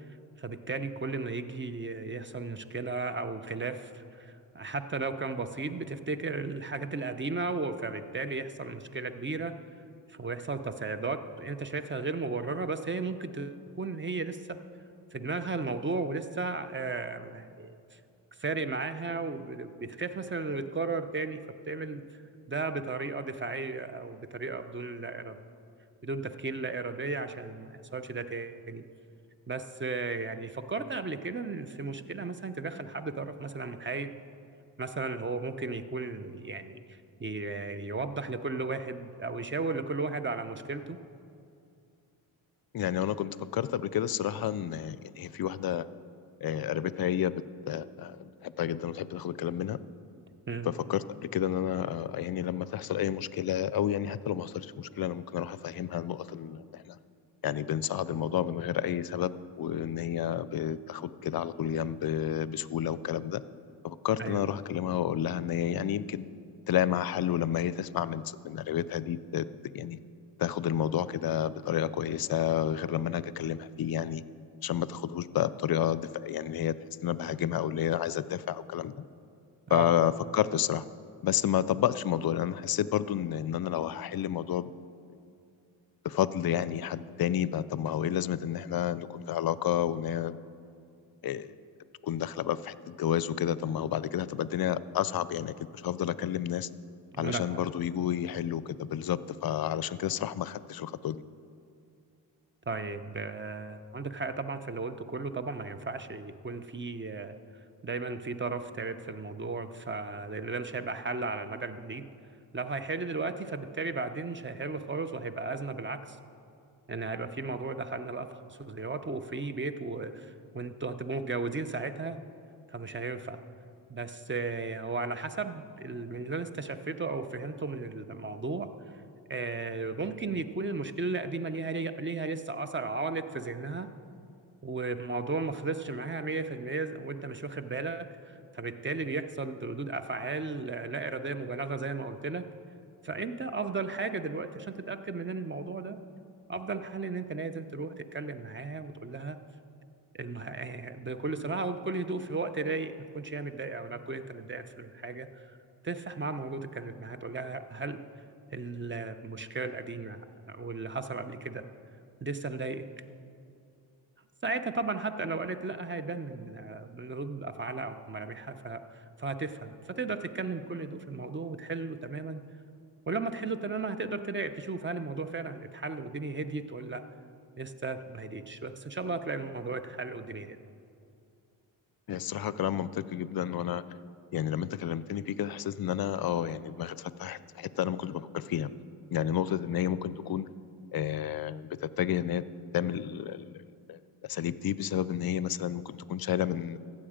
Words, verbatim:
فبالتالي كل ما يجي يحصل مشكلة أو خلاف حتى لو كان بسيط بتفتكر الحاجات القديمة، فبالتالي يحصل مشكلة كبيرة ويحصل تصعيدات أنت شايفها غير مبررة، بس هي ممكن تكون هي لسه في دماغها الموضوع ولسه آه، فارق معاها وبتخاف مثلا إنه يتكرر تاني، فبتعمل ده بطريقة دفاعية أو بطريقة بدون لا إرادة بدون تفكير لا إرادية عشان ما يحصلش ده تاني. بس آه، يعني فكرت قبل كده إن في مشكلة مثلا تدخل حد طرف مثلا محايد، مثلا هو ممكن يكون يعني ي- يوضح لكل واحد أو يشاور لكل واحد على مشكلته. يعني انا كنت فكرت قبل كده الصراحه ان يعني هي في واحده آه، قريبتها هي بت- آه، بتحبها جدا وبتحب تاخد الكلام منها. مم. ففكرت قبل كده ان انا آه، يعني لما تحصل اي مشكله او يعني حتى لو ما حصلتش مشكله انا ممكن اروح افهمها النقط ان احنا يعني بنصعد الموضوع من غير اي سبب، وان هي بتاخد كده على طول جنب بسهوله والكلام ده. ففكرت ان انا أيوه. اروح اكلمها واقول لها ان هي يعني يمكن تلاقي معاها حل، ولما هي تسمع من من قريبتها دي ت- ت- يعني تاخد الموضوع كده بطريقه كويسه، غير لما انا اجي اكلمها فيه يعني عشان ما تاخدهوش بقى بطريقه دفاع، يعني هي تحس ان انا بهاجمها او اللي هي عايزه تدافع او الكلام ده. أه. ففكرت الصراحه بس ما طبقتش الموضوع، لان انا حسيت برضو ان ان انا لو هحل الموضوع بفضل يعني حد تاني بقى، طب ما هو ايه لازمه ان احنا نكون في علاقه وان هي إيه، تكون داخله بقى في حته جواز وكده؟ طب ما هو بعد كده هتبقى الدنيا اصعب، يعني اكيد مش هفضل اكلم ناس عندك علشان حق. برضو يجوا يحلوا كده بالظبط. فعلشان كده الصراحه ما خدتش الخطوه دي. طيب آه، عندك حق طبعا في اللي قلته كله، طبعا ما ينفعش يكون في آه، دايما في طرف تالت في الموضوع، ف لان ده مش هيبقى حل على المدى البعيد. لو هيحل دلوقتي فبالتالي بعدين مش هيحل خالص وهيبقى أزمة بالعكس، لأن هيبقى في الموضوع دخلنا بقى في خصوصيات وفي بيت و... وانتوا هتبقوا متجوزين ساعتها، فمش هينفع. بس آه، هو على حسب ال- من اللي انا استشفيته او فهمته من الموضوع، آه، ممكن يكون المشكلة القديمة ليها ليها لسه أثر عالق في ذهنها، والموضوع ما خلصش معاها مية في المية وأنت مش واخد بالك، فبالتالي بيحصل ردود أفعال لا إرادية مبالغة زي ما قُلت لك. فأنت أفضل حاجة دلوقتي عشان تتأكد من الموضوع ده، أفضل حل إن أنت لازم تروح تتكلم معاها وتقول لها المه آآ بكل صراحة وبكل هدوء في وقت رايق، ما تكونش هي متضايقة ولا تكون أنت متضايق في الحاجة، تفتح معاها الموضوع تتكلم معاها تقول لها هل المشكلة القديمة واللي حصل قبل كده لسه مضايقِك؟ ساعتها طبعًا حتى لو قالت لأ هيبان من من ردود أفعالها أو ملامحها ف فهتفهم، فتقدر تتكلم بكل هدوء في الموضوع وتحله تمامًا، ولمّا تحله تمامًا هتقدر تلاقي تشوف هل الموضوع فعلًا اتحل والدنيا هديت والّا لسه ما هديتش، بس إن شاء الله هتلاقي الموضوع اتحل والدنيا هديت. هي الصراحة كلام منطقي جدًا، وأنا يعني لمّا أنت كلمتني فيه كده حسيت إن أنا آه، يعني دماغي اتفتحت في حتة أنا ما كنتش بافكّر فيها. يعني نقطة إن هي ممكن تكون آآ بتتجه إن هي تعمل ال ال الأساليب دي بسبب إن هي مثلًا ممكن تكون شايلة من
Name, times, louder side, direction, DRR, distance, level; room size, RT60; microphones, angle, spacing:
voice 1, 0.4-9.5 10.1-14.6 15.1-18.0 18.4-21.4 21.7-22.2 22.5-25.4 26.0-28.8 29.5-34.1 34.8-41.0 50.5-50.7 64.2-64.4 79.7-79.9 97.2-97.6 102.7-107.4 107.8-112.0 112.5-116.2 116.9-122.2 122.7-123.4 123.9-128.7 129.3-133.9 134.6-142.4 143.0-146.0 146.5-149.4 150.1-155.6 155.8-158.0 158.5-161.6 162.2-162.8 164.4-172.4 173.1-177.0 177.6-180.6, right 3 dB, 25° right, 10 dB, 0.7 m, -35 dB
voice 2, 42.7-45.9 46.4-49.8 50.6-57.0 57.4-63.4 63.8-66.2 66.7-69.5 69.7-70.0 70.4-74.2 74.6-76.8 77.0-78.9 79.7-80.8 81.2-84.7 86.0-90.4 91.2-91.5 92.0-96.7 97.2-101.2 182.1-183.8 184.3-188.7 189.1-190.5 190.9-192.4 192.7-196.8, left 10 dB, 50° left, 17 dB, 0.5 m, -30 dB
15.0 x 7.5 x 5.0 m, 2.5 s
cardioid pair, 55°, 48 cm